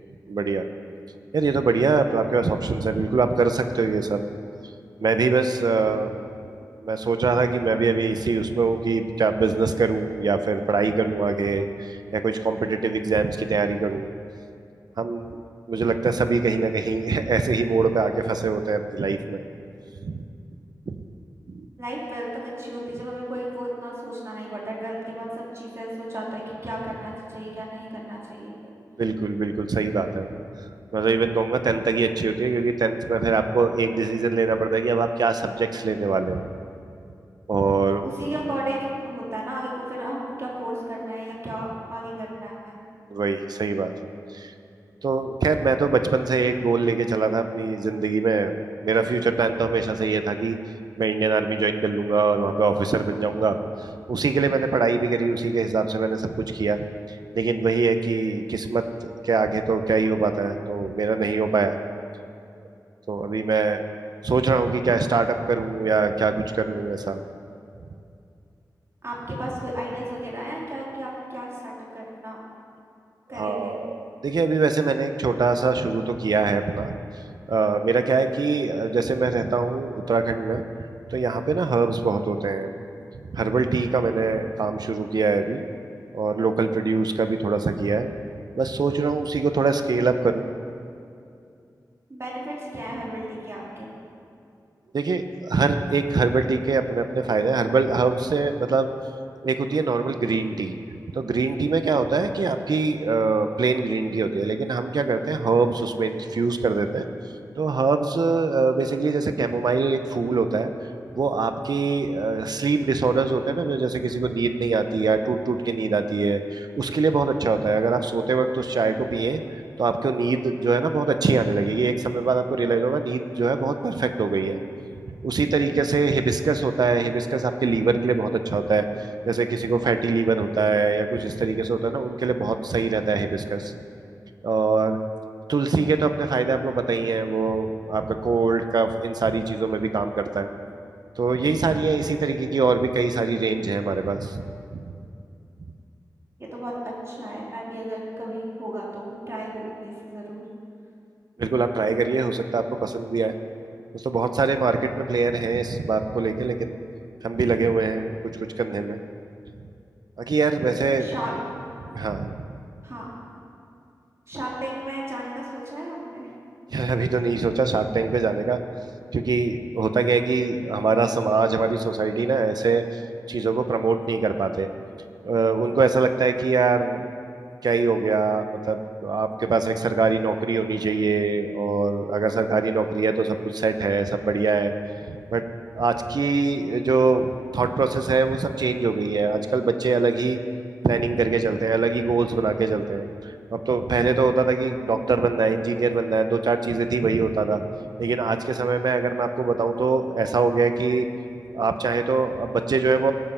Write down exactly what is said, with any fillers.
बढ़िया। यार ये तो बढ़िया है, आपके पास ऑप्शन है, बिल्कुल आप कर सकते हो ये सब। मैं भी बस अ, मैं सोच रहा था कि मैं भी अभी इसी उसमें हूँ कि क्या बिजनेस करूँ या फिर पढ़ाई करूँ आगे, या कुछ कॉम्पिटिटिव एग्जाम्स की तैयारी करूँ। हम मुझे लगता है सभी कहीं ना कहीं ऐसे ही मोड़ पे आके फंसे होते हैं अपनी लाइफ में। लाइफ ट्वेल्थ तक अच्छी होती है, जब हमें कोई वो इतना सोचना नहीं पड़ता। ट्वेल्थ के बाद सब चीजें सोच आता है कि क्या करना चाहिए क्या नहीं करना चाहिए। बिल्कुल बिल्कुल सही बात है। मैं तो इवन कहूँगा टेंथ तक ही अच्छी होती है, क्योंकि टेंथ में फिर आपको एक डिसीजन लेना पड़ता है कि अब आप क्या सब्जेक्ट्स लेने वाले हो। और उसी के अकॉर्डिंग होता है ना आगे को, फिर हमको क्या कोर्स करना है या क्या आगे करना है। वही सही बात है। तो खैर मैं तो बचपन से एक गोल लेके चला था अपनी ज़िंदगी में। मेरा फ्यूचर प्लान तो हमेशा से ये था कि मैं इंडियन आर्मी ज्वाइन कर लूँगा और वहाँ पे ऑफिसर बन जाऊँगा। उसी के लिए मैंने पढ़ाई भी करी, उसी के हिसाब से मैंने सब कुछ किया। लेकिन वही है कि किस्मत के आगे तो क्या ही हो पाता है, तो मेरा नहीं हो पाया। तो अभी मैं सोच रहा हूँ कि क्या स्टार्टअप करूँ या क्या कुछ करूँ ऐसा। आपके पास कोई आइडियाज वगैरह है क्या कि आप क्या स्टार्टअप करना हाँ, करेंगे। देखिए अभी वैसे मैंने एक छोटा सा शुरू तो किया है अपना। अ, मेरा क्या है कि अ, जैसे मैं रहता हूँ उत्तराखंड में, तो यहाँ पे ना हर्ब्स बहुत होते हैं। हर्बल टी का मैंने काम शुरू किया है अभी, और लोकल प्रोड्यूस का भी थोड़ा सा किया है। बस सोच रहा हूँ उसी को थोड़ा स्केल अप करूँ। बेनिफिट्स क्या है हर्बल टी के आपके। देखिए हर एक हर्बल टी के अपने अपने फ़ायदे हैं। हर्बल हर्ब से मतलब एक होती है नॉर्मल ग्रीन टी। तो ग्रीन टी में क्या होता है कि आपकी प्लेन ग्रीन टी होती है, लेकिन हम क्या करते हैं हर्ब्स उसमें इन्फ्यूज़ कर देते हैं। तो हर्ब्स बेसिकली जैसे कैमोमाइल एक फूल होता है, वो आपकी स्लीप डिसऑर्डर्स होते हैं ना, जो जैसे किसी को नींद नहीं आती है, टूट टूट के नींद आती है, उसके लिए बहुत अच्छा होता है। अगर आप सोते वक्त उस चाय को पिए तो आपको नींद जो है ना बहुत अच्छी आने लगेगी। एक समय बाद आपको रियलाइज होगा नींद जो है बहुत परफेक्ट हो गई है। उसी तरीके से हिबिस्कस होता है। हिबिस्कस आपके लीवर के लिए बहुत अच्छा होता है। जैसे किसी को फैटी लीवर होता है या कुछ इस तरीके से होता है ना, उनके लिए बहुत सही रहता है हिबिस्कस। और तुलसी के तो अपने फ़ायदे आपको पता ही हैं, वो आपका कोल्ड कफ इन सारी चीज़ों में भी काम करता है। तो यही सारी है, इसी तरीके की और भी कई सारी रेंज है हमारे पास। ये तो बहुत अच्छा है, मैं भी अगर कभी होगा तो ट्राई करूंगी इसे जरूर। बिल्कुल आप ट्राई करिए, हो सकता है आपको पसंद भी आए। दोस्तों तो बहुत सारे मार्केट में प्लेयर हैं इस बात को लेके, लेकिन हम भी लगे हुए हैं कुछ कुछ करने में। बाकी यार वैसे शार्क। हाँ हाँ, शार्क टैंक में जाने का सोचा है आपने। यार अभी तो नहीं सोचा शार्क टैंक पे जाने का, क्योंकि होता क्या है कि हमारा समाज हमारी सोसाइटी ना ऐसे चीज़ों को प्रमोट नहीं कर पाते। अ, उनको ऐसा लगता है कि यार क्या ही हो गया, मतलब आपके पास एक सरकारी नौकरी होनी चाहिए, और अगर सरकारी नौकरी है तो सब कुछ सेट है, सब बढ़िया है। बट आज की जो थॉट प्रोसेस है वो सब चेंज हो गई है। आजकल बच्चे अलग ही प्लानिंग करके चलते हैं, अलग ही गोल्स बना के चलते हैं। अब तो पहले तो होता था कि डॉक्टर बनना है, इंजीनियर बनना है, दो चार चीज़ें थी वही होता था। लेकिन आज के समय में अगर मैं आपको बताऊं तो ऐसा हो गया है कि आप चाहें तो अब बच्चे जो है वो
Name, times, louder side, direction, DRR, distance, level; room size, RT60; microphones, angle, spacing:
voice 1, 0.3-0.7 1.3-4.2 5.0-6.2 6.8-14.1 15.0-15.4 15.7-19.4 20.0-20.2 20.9-21.0 21.5-21.7 29.0-30.3 30.9-36.5 37.5-38.1 43.1-43.9 44.3-44.5 45.0-48.5 48.8-50.6 51.0-56.9 57.4-61.8 63.1-63.8 64.2-67.2 73.3-77.0 77.5-82.7 83.3-85.6 86.1-88.1 88.6-90.4 94.9-98.9 99.4-100.8 101.1-107.1 107.6-110.7 111.1-119.4 119.8-124.6 125.2-128.8 129.3-133.7 134.4-135.0 135.5-140.5 141.2-144.5 144.7-144.9 151.4-153.4 153.9-156.7 157.2-159.0 160.3-161.1 161.9-162.3 166.7-168.6 169.1-173.0 173.3-174.7 175.2-177.0 177.6-184.7 185.1-185.4 185.7-190.4 190.8-197.6 198.0-201.1 201.5-203.1, right 4 dB, 75° right, 8 dB, 0.7 m, -23 dB
voice 2, 21.8-28.7 38.1-42.8 69.0-72.4 73.3-73.8 92.1-93.9 146.4-146.7 147.0-150.4 161.0-161.3 162.8-163.1 164.3-166.3, right 1 dB, 40° right, -4 dB, 2.6 m, -33 dB
18.5 x 7.7 x 5.6 m, 2.5 s
wide cardioid pair, 110°, 7 cm